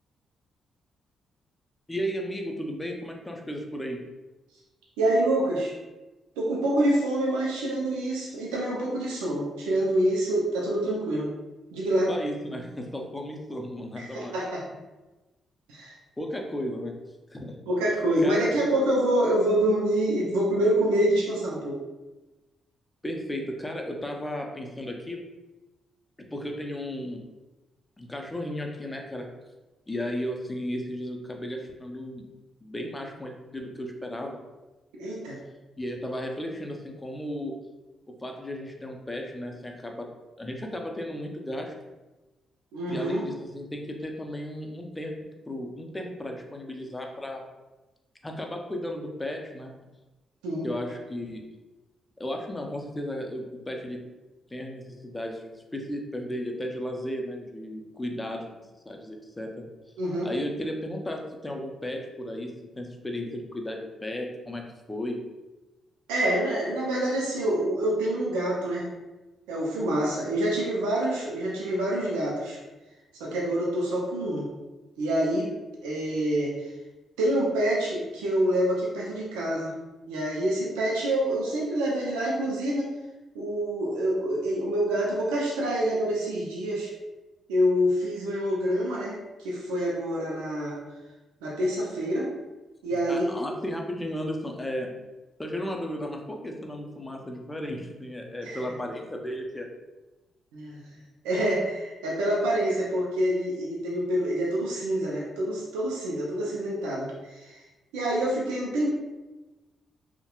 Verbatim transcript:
E aí, amigo, tudo bem? Como é que estão as coisas por aí? E aí, Lucas? Tô com um pouco de fome, mas tirando isso, e também um pouco de sono. Tirando isso, tá tudo tranquilo. Diga Só lá. isso, né? Só fome e sono, nada mais. Pouca coisa, né? Qualquer coisa. Mas daqui a Cara, pouco eu vou, eu vou dormir e vou primeiro comer e descansar um pouco. perfeito. Cara, eu tava pensando aqui, porque eu tenho um, um cachorrinho aqui, né, cara? E aí, eu, assim, esses dias eu acabei gastando bem mais com ele do que eu esperava. Eita. E aí eu tava refletindo, assim, como o fato de a gente ter um pet, né, assim, acaba, a gente acaba tendo muito gasto. E além Uhum. disso, assim, tem que ter também um, um tempo, pro- um tempo para disponibilizar para acabar cuidando do pet, né? Eu Sim. acho que, eu acho não, com certeza o pet ele tem as necessidades específicas dele, até de lazer, né? De cuidados necessários, etcétera. Aí Uhum. eu queria perguntar se tu tem algum pet por aí, se tu tem essa experiência de cuidar de pet, como é que foi? É, na, na verdade, assim, eu, eu tenho um gato, né? É o Fumaça. Eu já tive vários, eu já tive vários gatos. Só que agora eu tô só com um. E aí, é, tem um pet que eu levo aqui perto de casa. E aí, esse pet eu, eu sempre levo ele lá. Inclusive, o, eu- ele- o meu gato, eu vou castrar ele agora esses dias. Eu fiz o hemograma, né? Que foi agora na, na terça-feira. E Ah, aí, assim, rapidinho, Anderson, é, tô gerando uma dúvida, mas por que esse nome Fumaça é diferente? Assim, é, é pela aparência dele que é... é, é pela aparência, porque ele, ele tem o pelo, ele é todo cinza, né? Todo, todo cinza, todo acinzentado. E aí eu fiquei um tempo.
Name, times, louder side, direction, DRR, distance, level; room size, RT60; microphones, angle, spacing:
voice 1, 1.9-4.0 12.1-14.4 16.2-16.9 17.3-17.6 18.2-18.5 23.0-25.2 26.3-27.2 28.0-29.3 29.9-32.2 32.6-34.4 35.8-37.5 38.2-40.1 40.4-41.7 42.9-45.1 45.5-47.4 48.2-49.7 50.6-51.4 52.2-54.0 54.5-58.5 58.9-59.7 60.2-65.2 93.1-94.9 95.4-99.7, equal, 20° left, 2 dB, 0.5 m, -34 dB
voice 2, 5.0-5.7 6.4-11.3 11.7-12.1 14.0-14.6 15.7-16.0 17.7-21.8 35.0-35.4 42.7-43.2 50.4-50.7 60.0-60.3 66.1-68.9 69.5-72.6 73.2-74.4 75.0-75.5 75.8-76.7 77.2-79.7 80.1-82.9 83.3-86.9 87.5-90.8 91.4-92.3 92.8-93.3 98.4-98.6 100.5-100.8 101.2-107.6 107.9-108.9, right 1 dB, 90° right, -4 dB, 0.4 m, -26 dB
2.7 x 2.1 x 2.3 m, 1.1 s
supercardioid pair, 50°, 0 cm